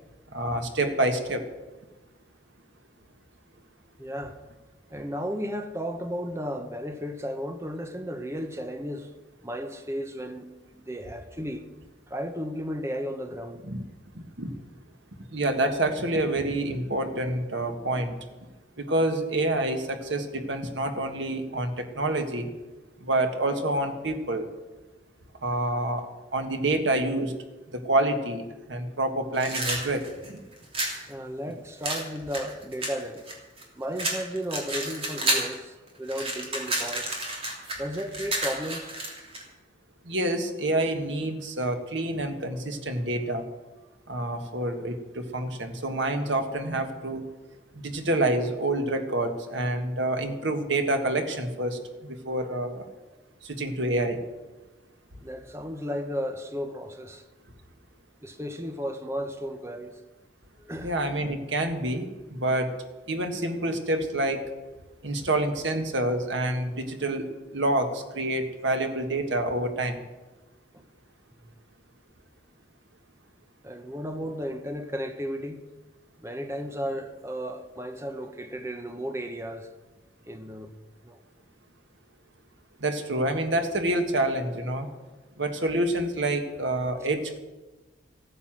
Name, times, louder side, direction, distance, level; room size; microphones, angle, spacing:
voice 1, 0.3-1.5 13.6-13.8 14.1-14.5 15.3-18.1 18.8-22.5 23.0-24.5 25.4-26.1 26.3-27.3 27.7-28.4 28.7-30.4 40.0-43.4 44.1-47.2 47.8-52.8 53.4-54.2 60.8-62.7 63.1-64.5 65.0-67.3 67.5-70.0 82.8-84.9 85.4-87.4, right 1 dB, 85° right, 1.6 m, -27 dB
voice 2, 4.0-4.4 4.9-9.1 9.4-11.6 12.1-13.6 18.0-18.1 31.1-33.2 33.8-37.2 37.8-38.9 55.2-57.2 58.2-60.0 60.6-60.9 70.7-70.8 73.6-75.6 76.2-79.7 80.3-80.7 81.0-81.2 87.0-87.1, equal, 15° right, 0.8 m, -34 dB
Matchbox Handling, 29.3-31.0 31.8-33.6 34.0-35.6 35.9-39.4, right 2 dB, 30° right, 3.1 m, -30 dB
15.5 x 9.7 x 7.5 m
head